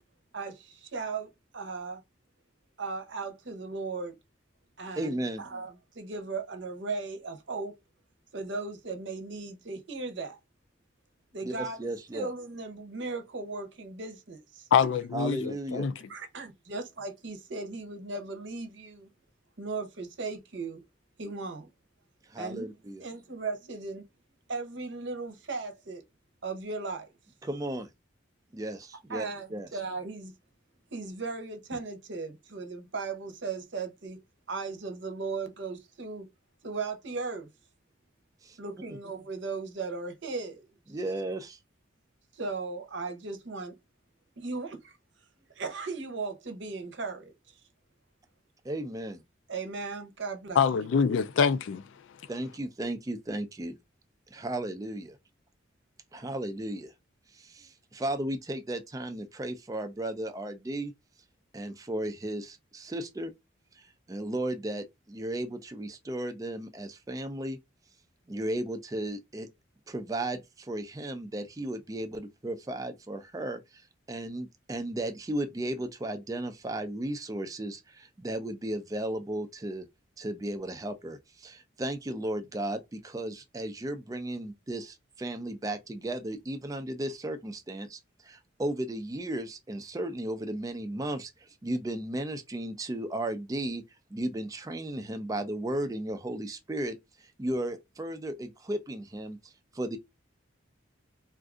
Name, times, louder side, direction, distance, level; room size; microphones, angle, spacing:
voice 1, 0.3-2.0 2.8-4.2 4.8-7.7 8.3-10.4 11.3-14.7 16.1-19.1 19.6-20.8 21.2-21.7 22.4-22.7 23.0-24.0 24.5-26.0 26.4-27.1 29.1-30.3 30.9-34.2 34.5-36.3 36.6-37.5 38.6-40.7 42.3-43.8 44.4-45.0 45.5-47.5 49.5-50.9, right 4 dB, 60° right, 0.8 m, -37 dB
voice 2, 5.0-5.4 11.4-12.3 15.1-15.9 22.3-23.0 27.4-27.9 28.5-29.3 29.5-29.7 38.4-38.6 38.9-39.0 40.9-41.6 48.6-49.2 52.3-53.7 54.3-55.2 56.1-56.9 57.3-60.9 61.5-63.3 63.7-67.6 68.3-69.5 69.9-73.8 74.1-79.9 80.2-93.8 94.1-100.0, right 1 dB, 15° right, 0.4 m, -35 dB
voice 3, 14.7-15.9 50.6-51.8, left 6 dB, 65° left, 0.3 m, -25 dB
2.5 x 2.4 x 3.6 m
head